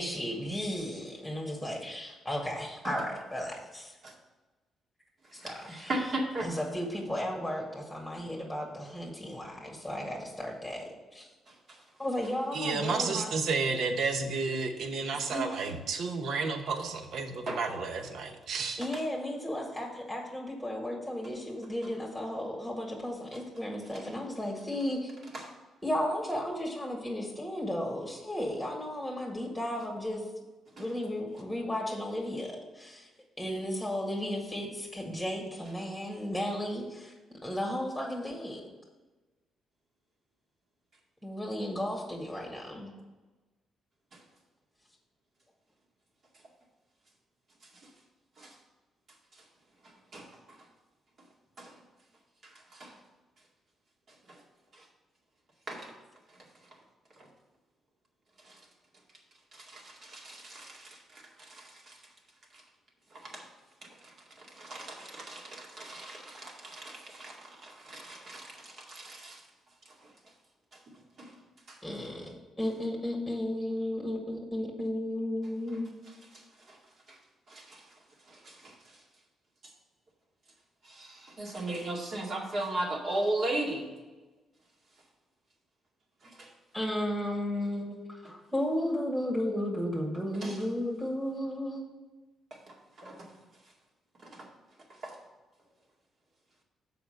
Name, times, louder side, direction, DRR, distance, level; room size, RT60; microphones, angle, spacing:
voice 1, 0.0-4.0 5.3-6.1 6.4-11.3 12.0-13.3 15.1-15.7 18.8-25.1 25.8-30.2 30.8-33.1 33.4-37.1 37.4-38.7 41.2-42.9 71.8-75.9 86.7-91.8, left 1 dB, ahead, -1 dB, 1.7 m, -34 dB
voice 2, 5.4-6.5 11.5-11.8 17.3-17.6 25.3-25.5 44.1-44.2 47.8-47.9 48.4-48.6 50.1-50.6 51.6-51.8 52.4-52.9 54.3-54.4 54.7-54.8 55.7-55.9 57.2-57.3 58.4-58.6 59.5-62.0 62.5-62.6 63.1-63.5 63.8-69.4 69.9-70.0 70.7-70.8 71.2-71.3 71.7-71.8 76.3-76.8 77.1-77.2 77.5-77.8 78.3-78.8 80.8-83.9 86.2-86.5 90.4-90.6 92.5-93.3 94.2-94.5 94.9-95.2, right 1 dB, 50° right, -1 dB, 2.1 m, -38 dB
voice 3, 12.5-18.8, right 4 dB, 70° right, 6 dB, 1.0 m, -31 dB
6.9 x 5.0 x 6.4 m, 1.2 s
cardioid pair, 90°, 0 cm